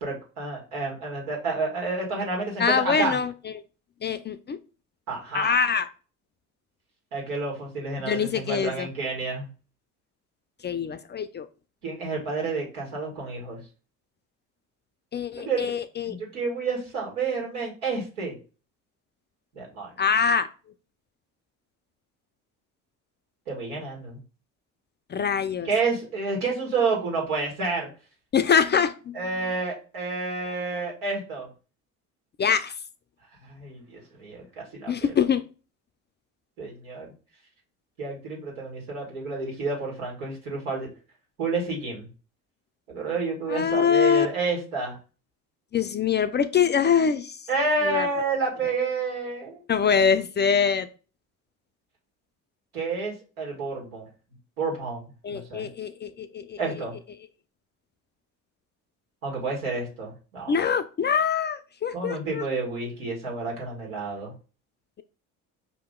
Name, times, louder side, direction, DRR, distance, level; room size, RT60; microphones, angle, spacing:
voice 1, 0.0-3.2 5.1-5.6 7.1-9.5 11.8-13.6 15.4-15.8 16.1-18.4 19.5-19.9 23.5-24.2 25.6-27.9 29.1-31.5 33.4-35.1 36.6-37.1 38.0-40.9 41.4-42.1 42.9-45.0 47.5-49.6 52.7-54.1 54.6-55.7 56.6-56.9 59.2-60.6 61.9-64.3, right 3 dB, 90° right, -1 dB, 2.0 m, -30 dB
voice 2, 2.6-3.3 4.0-4.6 5.3-5.9 8.0-8.9 10.6-11.5 15.1-16.2 20.0-20.5 25.1-25.7 28.3-29.2 32.4-32.7 34.9-35.4 43.5-44.3 45.7-47.4 47.8-48.1 49.7-50.9 55.2-56.6 60.5-62.4, left 7 dB, 25° left, 10 dB, 0.4 m, -24 dB
4.9 x 2.9 x 3.6 m, 0.35 s
hypercardioid pair, 65°, 42 cm